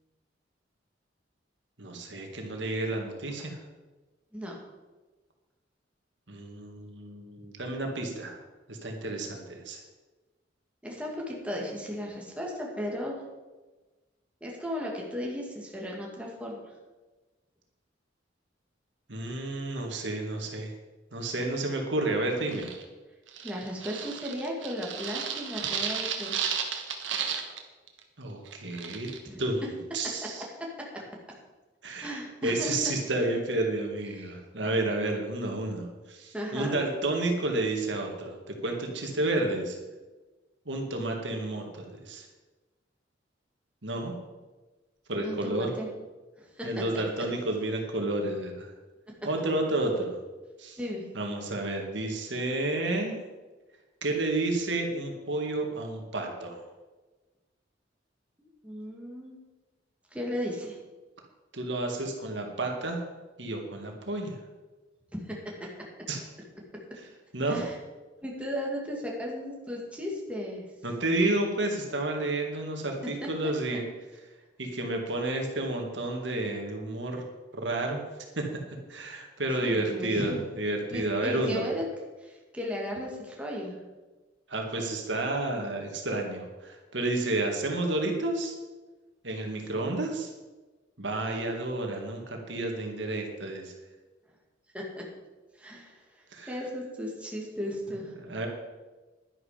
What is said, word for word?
No sé, que no leí la noticia. No. Mm, dame una pista. Está interesante ese. Está un poquito difícil la respuesta, pero es como lo que tú dijiste, pero en otra forma. Mm, no sé, no sé. No sé, no se me ocurre. A ver, dime. La respuesta sería con la plástica de Ok, tú. Ese sí está bien perdido, amigo. A ver, a ver, uno a uno. Ajá. Un daltónico le dice a otro, te cuento un chiste verde, dice. Un tomate en moto, dice. No, por el un color. Tomate. Los daltónicos miran colores, ¿verdad? Otro, otro, otro. Sí. Vamos a ver, dice... ¿Qué le dice un pollo a un pato? ¿Qué le dice? Tú lo haces con la pata y yo con la polla. ¿No? ¿Y tú de dónde te sacas tus chistes? No te digo, pues, estaba leyendo unos artículos y, y que me pone este montón de humor raro, pero divertido, divertido. A ver, uno. Qué bueno que le agarras el rollo. Ah, pues está extraño. Pero dice, ¿hacemos Doritos en el microondas? Vaya Dora, nunca tías de indirecta, dice. Esos tus chistes tú. Ah,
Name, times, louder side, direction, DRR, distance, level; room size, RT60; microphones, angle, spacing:
voice 1, 1.8-3.6 6.3-8.3 8.7-9.8 19.1-20.7 21.1-22.7 28.2-29.1 29.4-29.6 29.9-30.5 31.8-39.8 40.7-42.3 43.8-44.1 45.1-45.7 46.6-48.7 49.2-50.2 50.6-50.8 51.1-53.2 54.0-56.6 61.5-63.0 63.4-64.4 66.1-66.2 67.3-67.6 70.8-73.9 74.6-77.2 77.5-78.0 78.4-78.5 78.9-81.7 84.5-88.5 89.2-90.3 91.0-93.7 96.3-96.6 98.2-98.5, right 2 dB, 70° right, 2 dB, 2.0 m, -31 dB
voice 2, 10.8-13.2 14.4-16.6 23.4-26.6 29.3-29.4 32.0-32.7 36.3-36.8 45.2-45.9 46.4-46.8 50.8-51.0 58.4-59.4 60.1-60.8 65.3-65.4 67.5-67.8 68.2-70.6 73.2-73.5 79.6-80.5 80.9-81.9 82.2-83.8 94.7-95.0 95.6-96.0 96.5-98.1, equal, 5° right, -2 dB, 2.3 m, -35 dB
sound 1, 22.5-22.8 23.3-27.6 27.9-28.0 28.5-29.2, right 7 dB, 85° right, 1.5 m, -33 dB
11.0 x 11.0 x 5.1 m, 1.2 s
head